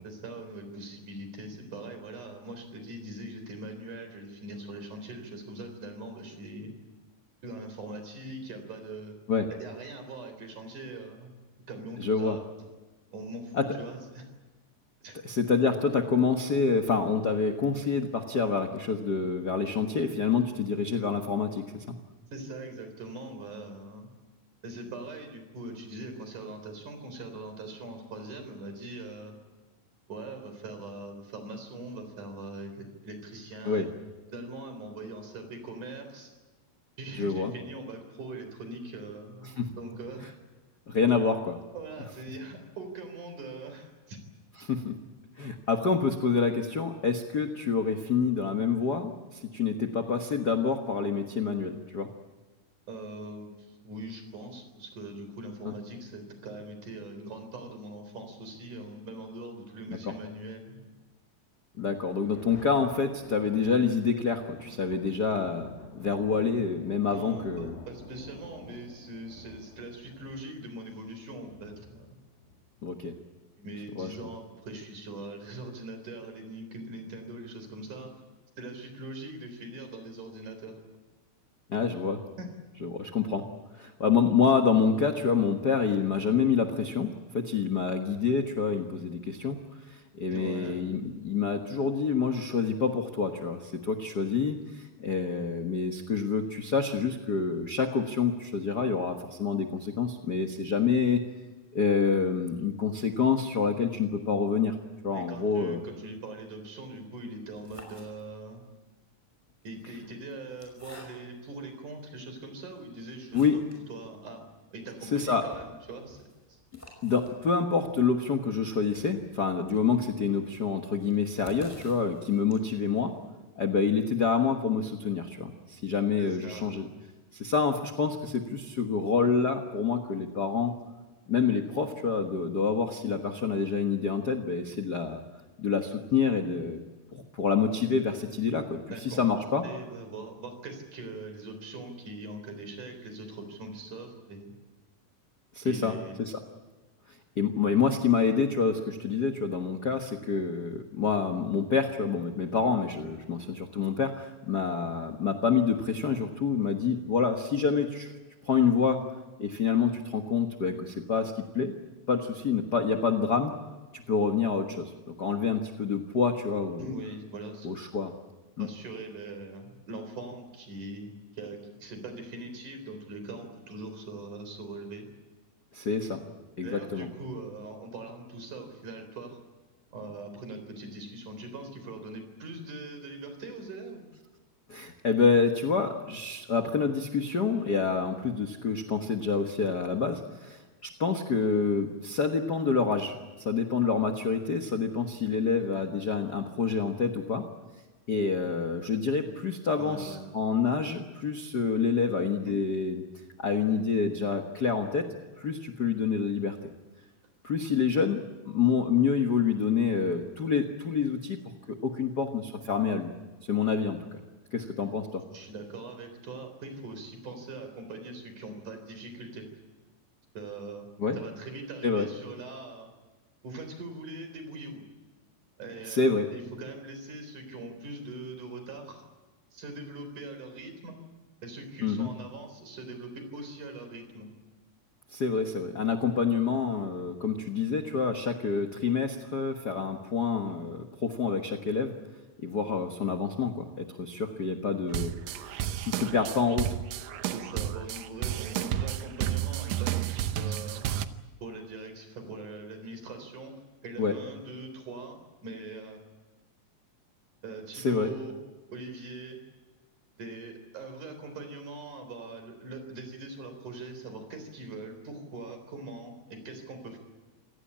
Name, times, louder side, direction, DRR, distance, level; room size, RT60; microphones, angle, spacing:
voice 1, 0.0-6.7 7.4-9.2 9.5-11.3 11.7-12.5 13.1-14.3 15.0-15.3 22.3-24.1 24.6-29.4 30.1-33.9 34.3-36.3 37.0-40.2 41.7-44.2 52.9-60.9 67.0-72.2 73.6-78.1 78.6-80.8 82.4-82.5 90.3-90.8 105.1-108.6 109.6-113.6 113.9-114.5 114.7-116.2 116.5-116.6 126.2-126.8 138.9-139.2 139.6-144.6 145.6-146.2 166.8-167.8 168.6-175.1 176.6-179.4 179.9-184.1 199.8-200.3 202.4-202.5 215.3-219.5 220.4-220.9 221.1-222.9 223.4-224.8 225.6-229.1 229.5-231.0 231.4-234.3 247.3-250.8 251.4-253.5 253.8-256.0 257.4-258.4 258.7-259.4 260.2-267.0, right 2 dB, 60° right, 7 dB, 5.3 m, -42 dB
voice 2, 12.0-12.4 13.5-13.6 15.2-21.9 33.6-33.9 37.1-37.5 39.6-39.7 40.9-41.6 44.6-44.9 45.4-52.1 55.6-55.7 59.9-60.1 61.8-67.7 72.8-73.2 74.0-74.1 81.7-82.2 82.8-83.5 83.8-89.6 89.9-101.2 101.7-104.7 105.0-105.8 113.3-113.6 115.1-115.4 117.0-123.1 123.6-126.9 127.3-130.7 131.3-135.2 135.6-136.8 137.1-139.6 145.5-145.9 147.4-158.1 158.4-159.0 159.4-161.7 162.1-163.5 163.9-166.8 167.6-168.1 168.6-168.7 175.7-176.2 176.6-177.1 184.7-197.4 198.1-203.0 203.4-205.1 205.4-206.6 207.4-211.4 211.7-213.1 213.5-214.0 214.5-215.2 221.0-221.2 221.8-222.1 225.9-226.3 231.8-232.1 235.1-241.9 242.4-246.7 254.0-254.1 257.7-258.1, left 5 dB, 65° left, 5 dB, 1.0 m, -27 dB
Thunder, 62.0-73.0 73.6-73.7, left 3 dB, 90° left, 5.0 m, -49 dB
sound 1, 107.5-108.6 109.5-111.5 112.2-112.3 112.7-113.9 114.2-114.3 114.6-114.7 115.0-122.9, equal, 5° left, 5.0 m, -53 dB
sound 2, 244.9-251.1, right 11 dB, 75° right, 2.5 m, -31 dB
27.5 x 17.5 x 8.7 m, 1.3 s
omnidirectional pair, 4.1 m